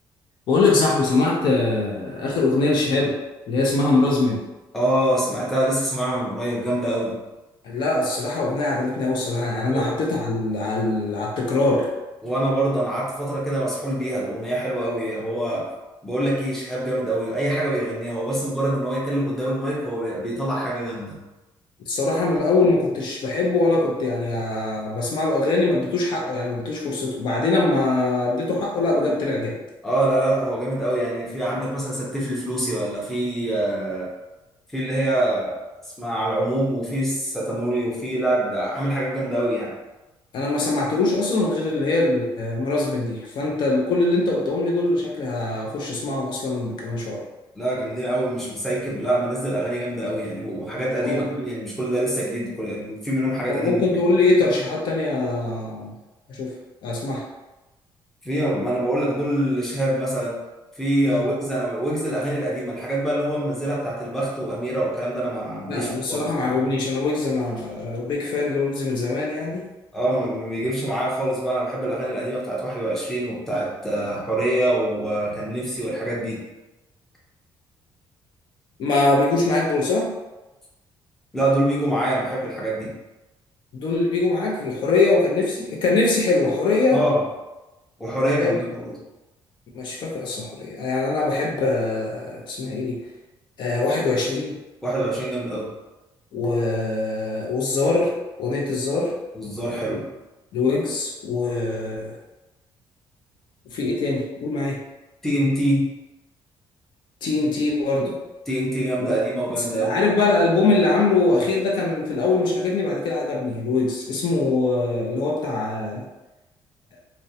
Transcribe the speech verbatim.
بقول لك صاحبي، سمعت آه، اخر اغنيه لشهاب اللي هي اسمها مرزمن. اه، سمعتها لسه سامعها من قريب، جامده قوي. لا الصراحه اغنيه عجبتني قوي الصراحه، يعني انا و... حطيتها على ال- على ال- على التكرار. وانا برضه انا قعدت فتره كده مسحول بيها، الاغنيه حلوه قوي. هو بقول لك ايه، شهاب جامد قوي، اي حاجه بيغنيها هو بس مجرد ان هو يتكلم قدام المايك هو بي- بيطلع حاجه جامده. الصراحه من الاول ما كنتش بحبه ولا كنت يعني آه، بسمع له اغاني، ما اديتوش حقه يعني ما اديتوش فرصته. بعدين لما اديته حقه لا بجد طلع جامد. اه، لا لا لا، هو جامد قوي. يعني في عندك مثلا ستف لي فلوسي، ولا في آه في اللي هي اسمها على العموم، وفي ستاموري، وفي لا ده عامل حاجات جامده قوي يعني. انا ما سمعتلوش اصلا غير اللي هي المرزمن دي، فانت كل اللي انت قلتهم لي دول شكلي هخش اسمعهم اصلا كمان شويه. لا جامدين قوي، مش مسايكب، لا منزل اغاني جامده قوي يعني، وحاجات قديمه اه، كمان يعني، مش كل ده لسه جديد، كل في منهم حاجات طب قديمه. ممكن تقول لي ايه ترشيحات تانية اشوفها اسمعها؟ في ما انا بقول لك دول شهاب مثلا. في ويجز، انا ويجز الاغاني القديمه، الحاجات بقى اللي هو منزلها بتاعت البخت واميره والكلام ده انا ما- ماليش لا فيه بصراحة ما خالص. عجبنيش، أنا ويجز أنا بيك فان لويجز من زمان يعني. اه، ما ما بيجيبش معايا خالص بقى. انا بحب الاغاني القديمه بتاعت واحد وعشرين وبتاعت آه، حوريه وكان نفسي والحاجات دي. ما بيجوش معاك دول صح؟ لا دول بيجوا معايا، انا بحب الحاجات دي. دول اللي بيجوا معاك الحرية، وكان نفسي كان نفسي حلوة حرية. اه، وحوريه كان حرية بيجوا برضه. مش فاكر أصلا حرية، يعني أنا بحب آه، اسمها إيه، آه واحد وعشرين. واحد وعشرين جامد قوي. و... والزار، أغنية الزار والزار حلو. لويجز و... وفي إيه تاني قول معايا؟ تي ان تي. تي إن تي برضه. تي ان تي جامده، قديمه بس وجامده قوي. عارف بقى الالبوم اللي عامله اخير ده كان في الاول مش عاجبني، بعد كده عجبني الويجز اسمه آه، اللي هو بتاع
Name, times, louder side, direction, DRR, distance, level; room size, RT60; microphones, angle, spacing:
voice 1, 0.5-3.1 3.5-4.5 7.6-11.9 21.9-29.6 40.3-47.2 51.0-51.4 53.5-55.9 56.3-56.5 56.8-57.3 61.0-61.2 65.7-69.7 78.8-80.1 83.7-87.0 88.3-88.6 89.7-93.0 93.6-94.6 96.3-98.1 98.4-99.1 100.5-102.1 103.7-104.8 107.2-108.2 109.0-109.1 109.6-116.0, left 3 dB, 60° left, -2 dB, 0.5 m, -22 dB
voice 2, 4.7-7.2 9.7-9.9 12.2-15.7 16.0-21.2 29.8-34.1 34.7-35.6 36.0-39.7 47.6-53.7 58.2-60.4 60.8-66.7 69.9-76.5 81.3-83.0 86.9-87.2 88.0-89.0 94.8-95.7 99.3-100.1 105.2-105.9 108.5-110.2, right 1 dB, 5° left, -6 dB, 0.6 m, -25 dB
2.5 x 2.1 x 2.7 m, 1.1 s
cardioid pair, 155°, 9 cm